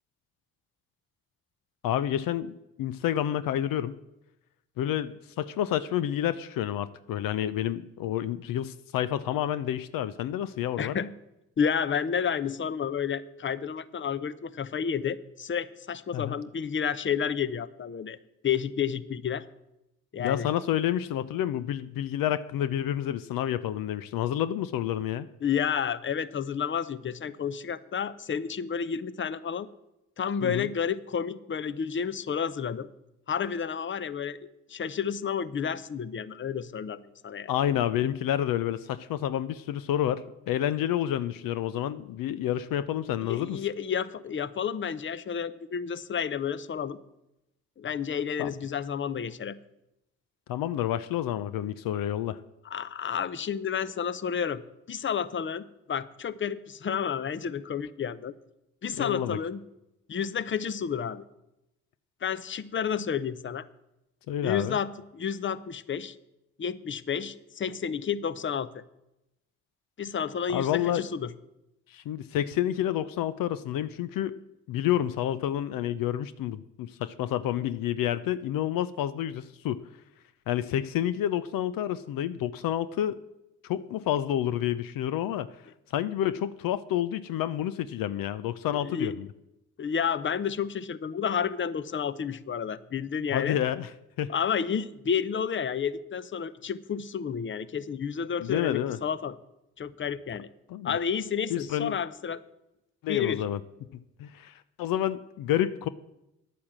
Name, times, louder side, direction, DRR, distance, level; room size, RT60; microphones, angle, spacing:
voice 1, 1.8-4.0 4.8-11.0 16.1-16.4 20.2-25.3 30.4-30.7 37.5-43.6 48.4-48.5 50.5-52.4 59.0-59.4 64.3-64.8 70.5-71.0 71.9-74.4 74.7-79.8 80.5-83.2 83.6-85.5 85.9-89.3 93.3-93.9 94.2-94.3 98.4-99.0 100.7-101.0 101.5-101.9 103.0-103.6 103.9-105.9, left 11 dB, 75° left, 14 dB, 0.6 m, -29 dB
voice 2, 10.8-11.1 11.6-18.2 18.4-19.5 20.1-20.5 25.4-29.7 30.2-32.9 33.3-34.4 34.7-37.5 43.2-47.0 47.8-49.6 52.6-54.6 54.9-58.3 58.8-59.6 60.1-61.2 62.2-63.7 64.4-66.1 66.6-68.8 70.0-71.3 88.8-89.1 89.8-93.6 94.3-99.4 99.8-100.5 100.8-102.4 103.1-103.5, left 7 dB, 35° left, 17 dB, 0.7 m, -30 dB
10.0 x 8.5 x 7.4 m, 0.90 s
supercardioid pair, 55°, 34 cm